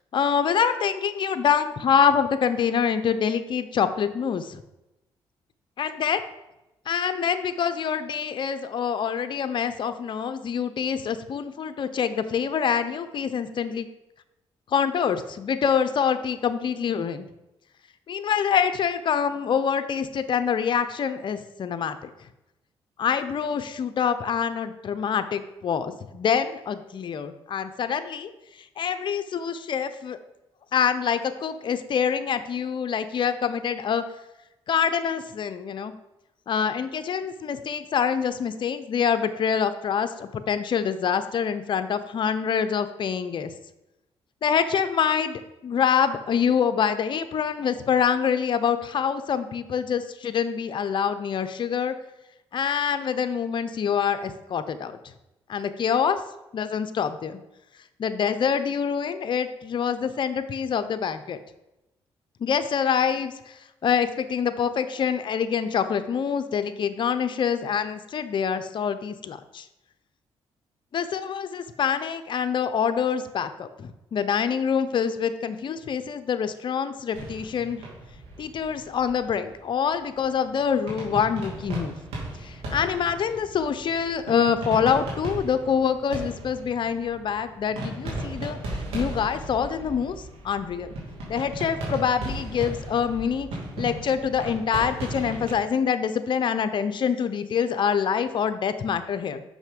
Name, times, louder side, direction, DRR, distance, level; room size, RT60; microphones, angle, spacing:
voice 1, 0.1-4.6 5.8-6.2 6.9-13.9 14.7-17.3 18.1-22.1 23.0-28.3 28.8-30.2 30.7-34.0 34.7-35.9 36.5-43.5 44.4-52.0 52.5-54.9 55.5-56.2 56.5-57.4 58.0-61.4 62.4-69.7 70.9-77.8 78.4-81.9 82.4-88.6 88.9-90.9 91.3-93.5 93.8-99.4, left 7 dB, 55° left, 10 dB, 0.6 m, -25 dB
sound 1, 77.1-95.5, right 1 dB, 85° right, 2.5 m, -36 dB
6.3 x 5.4 x 5.1 m, 0.93 s
cardioid pair, 85°, 10 cm